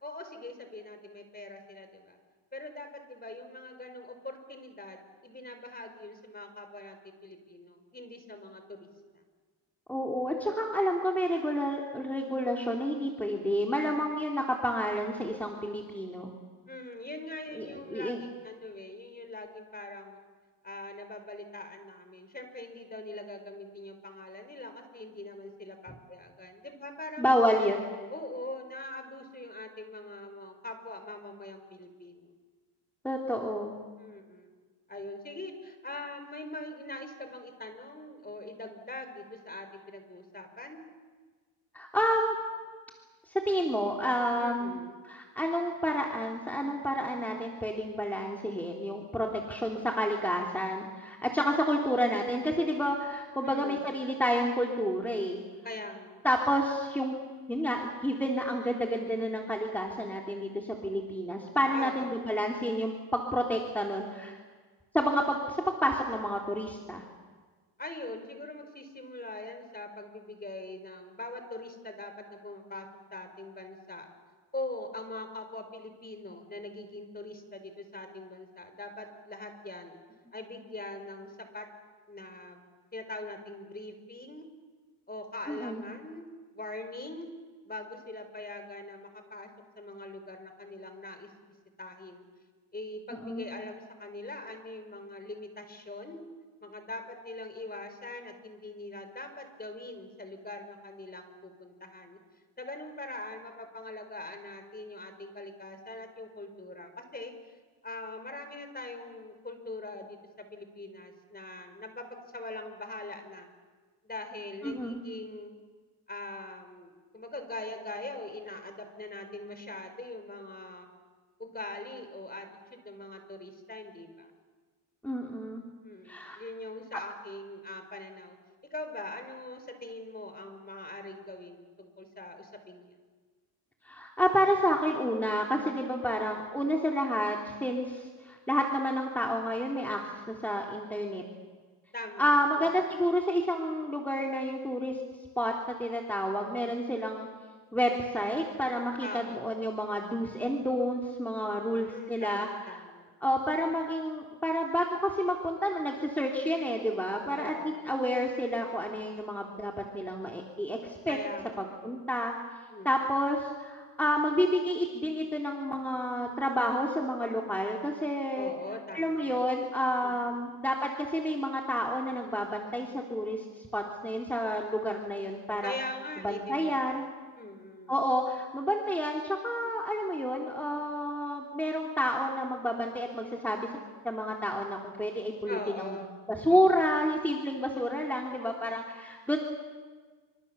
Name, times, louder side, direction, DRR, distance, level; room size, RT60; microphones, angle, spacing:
voice 1, 0.0-2.2 2.5-8.9 9.1-9.2 16.7-20.2 20.6-27.3 28.1-32.3 34.0-34.5 34.9-40.8 44.4-45.0 53.4-54.0 55.6-56.3 61.7-62.3 67.8-74.1 74.5-80.0 80.3-81.7 82.1-84.5 85.1-86.3 86.5-87.3 87.6-89.5 89.8-91.3 91.8-92.2 92.7-96.2 96.6-102.2 102.6-107.3 107.8-113.5 114.0-115.6 116.1-120.9 121.4-124.3 125.8-128.4 128.7-132.9 136.0-136.4 141.9-142.7 149.0-149.5 151.5-153.1 157.3-157.8 161.1-162.0 162.7-162.9 168.3-169.5 170.0-170.4 175.6-177.0 177.3-177.9 185.5-186.1 186.5-186.6, left 2 dB, 20° left, 8 dB, 4.8 m, -42 dB
voice 2, 9.9-16.3 17.5-18.2 27.2-27.9 33.0-33.7 41.7-42.4 43.3-44.8 45.1-55.4 56.2-57.1 57.5-64.4 64.9-67.0 85.5-85.8 93.2-93.4 114.6-115.0 125.0-125.6 126.1-126.4 133.9-140.0 140.3-141.2 142.2-145.0 145.4-147.3 147.7-152.5 153.2-161.2 161.6-162.3 162.9-168.5 168.9-173.5 173.7-175.7 176.2-177.0 177.9-183.7 184.0-185.9 186.3-189.4, equal, 5° left, 0 dB, 3.5 m, -30 dB
28.0 x 26.0 x 7.2 m, 1.4 s
cardioid pair, 85°, 47 cm